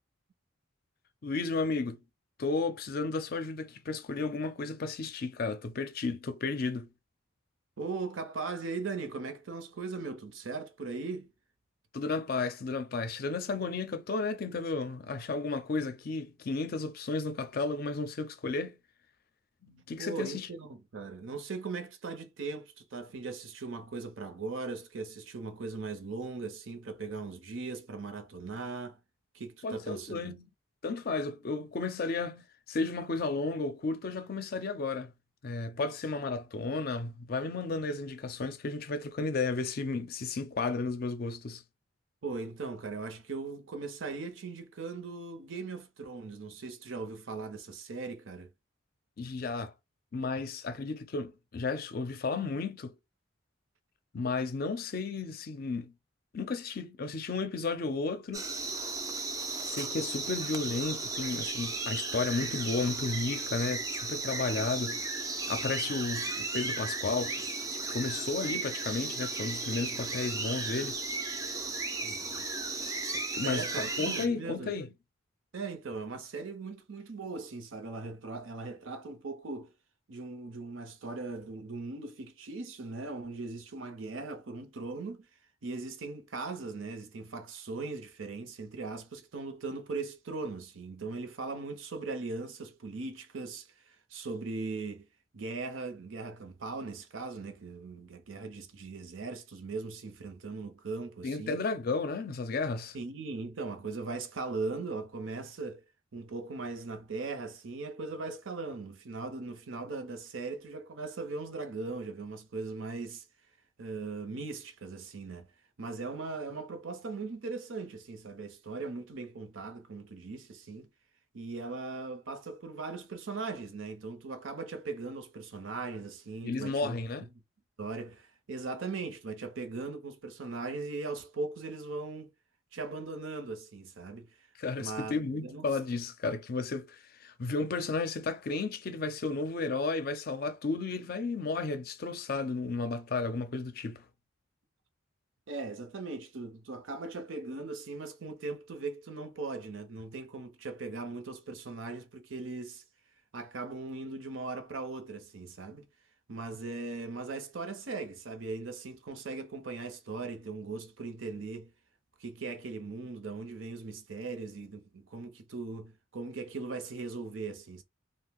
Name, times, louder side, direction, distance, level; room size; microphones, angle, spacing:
voice 1, 1.2-2.0 2.4-6.9 11.9-18.8 19.6-20.5 29.6-30.5 30.8-35.1 35.4-41.6 49.2-49.7 50.1-52.9 54.1-55.9 56.3-58.5 59.7-65.1 65.5-67.4 67.9-71.0 73.3-74.9 101.2-103.0 126.4-127.2 134.6-144.0, left 3 dB, 50° left, 0.5 m, -33 dB
voice 2, 7.8-11.3 20.0-29.0 29.3-30.4 42.2-48.5 72.0-72.5 73.4-74.7 75.5-79.7 80.1-85.3 85.6-95.1 95.3-101.6 102.9-105.8 106.1-113.3 113.8-115.5 115.8-120.9 121.3-126.9 127.2-127.3 127.8-132.3 132.7-134.5 134.8-135.1 135.4-135.6 145.5-152.8 153.3-155.9 156.3-161.7 162.2-167.8, right 3 dB, 80° right, 0.6 m, -39 dB
sound 1, 58.3-74.3, right 3 dB, 15° right, 0.4 m, -35 dB
2.6 x 2.0 x 3.4 m
head